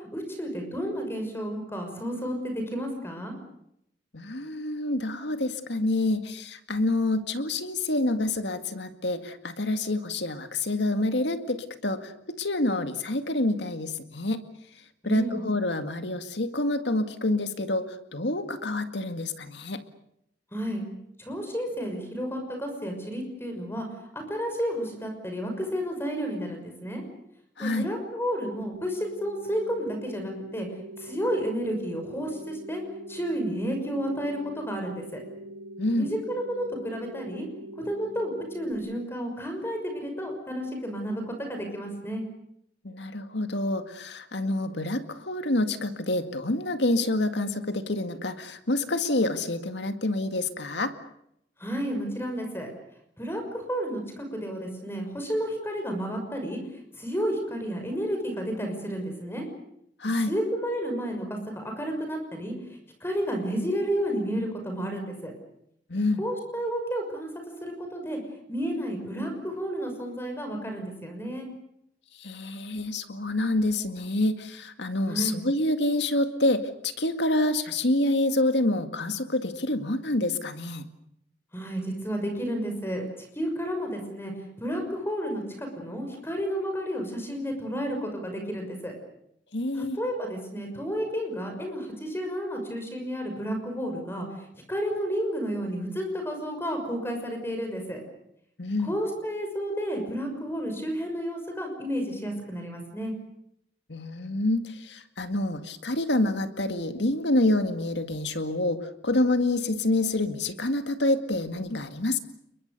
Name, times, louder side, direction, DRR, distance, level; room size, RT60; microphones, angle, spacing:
voice 1, 0.1-3.3 15.0-15.4 20.5-20.8 21.2-23.9 24.1-27.0 27.6-30.7 31.0-32.8 33.1-35.2 36.0-37.5 37.8-42.2 51.6-52.7 53.2-56.6 56.9-59.5 60.2-62.5 63.0-65.3 66.2-67.3 67.6-68.2 68.5-71.5 75.1-75.4 81.5-84.3 84.6-89.0 89.7-94.3 94.7-98.0 98.8-103.1, equal, 15° left, 4 dB, 6.0 m, -31 dB
voice 2, 4.1-14.4 15.0-19.8 27.6-27.9 35.8-36.1 42.8-50.9 60.0-60.3 65.9-66.2 72.2-80.9 89.5-90.0 98.6-99.0 103.9-112.2, left 2 dB, 75° left, 8 dB, 2.1 m, -27 dB
sound 1, 28.7-38.7, right 1 dB, 75° right, 3.6 m, -43 dB
30.0 x 22.5 x 6.8 m, 0.75 s
head